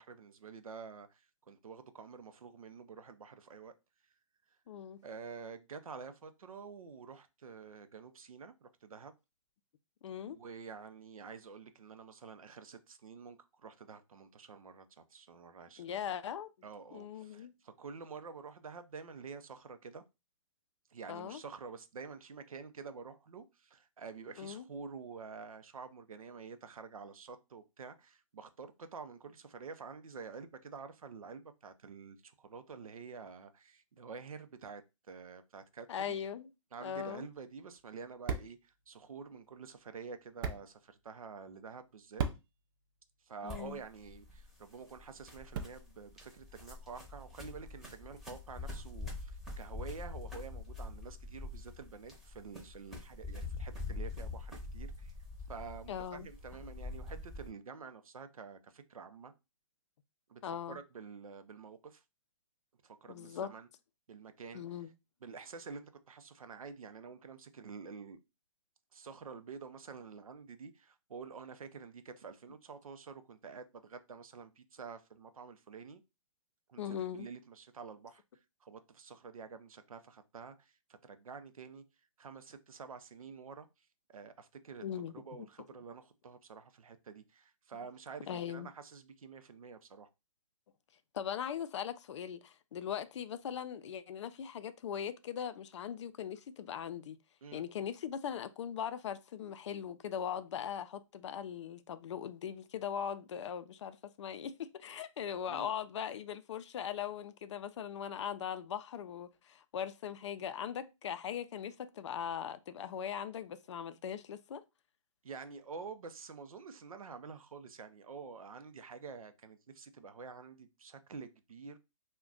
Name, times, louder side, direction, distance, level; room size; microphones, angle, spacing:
voice 1, 0.0-3.7 5.0-9.1 10.3-16.1 16.6-20.0 20.9-35.9 36.7-42.2 43.3-55.1 55.5-59.3 60.3-60.4 60.7-62.0 62.8-63.7 64.1-64.6 65.2-68.2 68.9-76.0 76.7-78.2 78.6-80.7 81.0-81.8 82.2-83.7 84.1-84.8 85.1-90.1 97.4-97.6 105.5-105.7 115.2-121.8, right 5 dB, 90° right, 0.5 m, -48 dB
voice 2, 4.7-5.0 10.0-10.4 15.8-16.5 16.9-17.5 21.1-21.4 24.4-24.7 35.9-36.5 36.8-37.3 43.4-43.8 55.9-56.3 60.4-60.8 63.1-63.5 64.5-64.9 76.8-77.3 84.8-85.5 88.3-88.7 91.1-97.2 97.5-114.6, left 8 dB, 60° left, 0.4 m, -40 dB
sound 1, 37.0-46.1, right 5 dB, 40° right, 0.4 m, -44 dB
sound 2, 43.5-57.5, left 3 dB, ahead, 0.8 m, -45 dB
2.3 x 2.2 x 3.7 m
hypercardioid pair, 140°, 17 cm